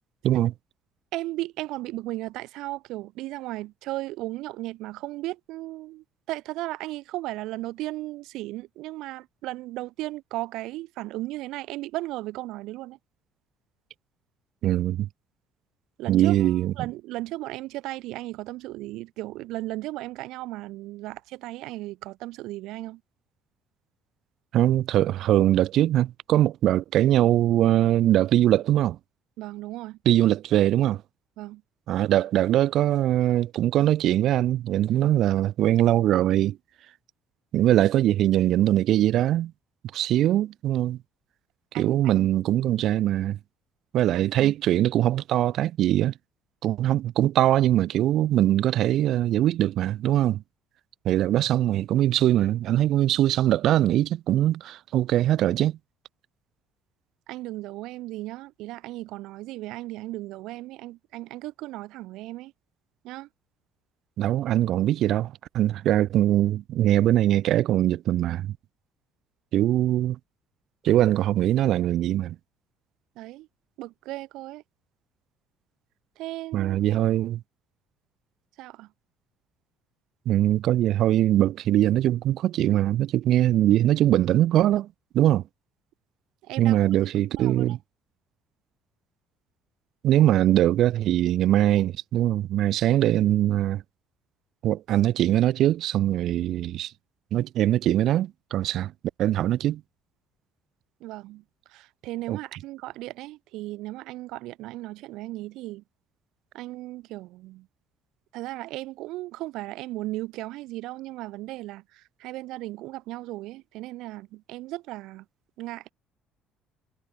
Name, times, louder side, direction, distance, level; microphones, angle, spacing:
voice 1, 1.1-13.0 16.0-23.0 29.4-30.0 31.4-31.6 41.7-42.3 57.3-62.5 63.0-63.3 73.2-73.5 73.8-74.6 76.2-77.0 78.6-78.9 86.4-87.8 101.0-101.4 101.7-105.8 106.5-107.7 108.3-115.2 115.6-115.9, right 18 dB, 65° right, 7.7 m, -36 dB
voice 2, 14.6-15.1 16.1-16.7 24.5-29.0 30.1-31.0 31.9-36.6 37.5-39.5 39.9-41.0 41.8-43.4 43.9-46.1 46.6-50.4 51.0-55.8 64.2-68.5 69.5-70.2 70.8-72.4 76.5-77.4 80.3-84.9 85.1-85.4 86.6-87.8 90.0-93.8 94.6-96.9 97.3-98.9 99.2-99.8 102.3-102.4, right 13 dB, 50° right, 0.8 m, -22 dB
cardioid pair, 170°, 0 cm